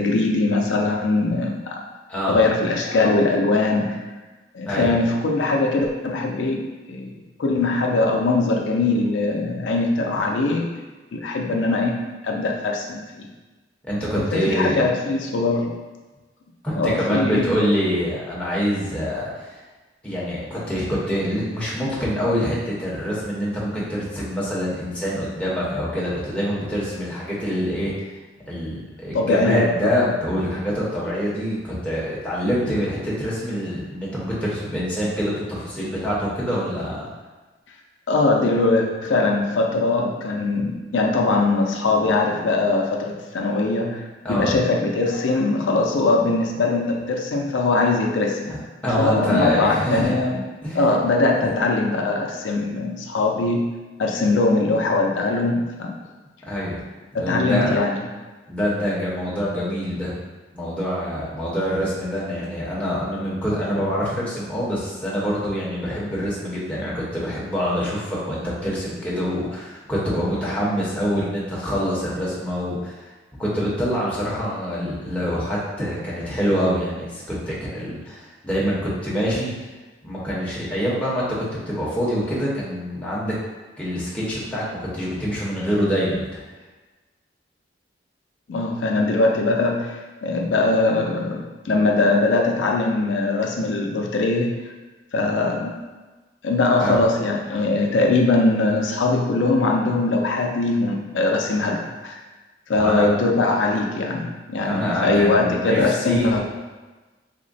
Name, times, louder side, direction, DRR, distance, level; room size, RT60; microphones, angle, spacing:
voice 1, 0.0-1.8 2.3-4.0 4.5-7.1 7.4-10.7 11.1-13.3 14.2-15.7 16.8-17.5 29.1-30.0 38.1-44.0 44.3-48.6 49.0-50.4 50.7-53.7 54.0-56.0 57.1-58.0 88.5-94.6 95.1-95.8 96.4-102.2 102.7-106.5, left 3 dB, 90° left, 1 dB, 0.4 m, -21 dB
voice 2, 13.8-14.8 16.6-19.5 20.0-27.9 28.5-37.1 44.2-44.5 48.5-50.1 50.6-50.8 51.4-51.5 56.4-56.8 57.2-57.8 58.5-60.2 60.5-73.0 73.4-79.5 80.0-83.3 83.8-86.4 96.8-97.0 102.8-103.1 104.6-106.2, equal, 5° left, -8 dB, 0.9 m, -25 dB
3.5 x 2.0 x 3.9 m, 1.2 s
head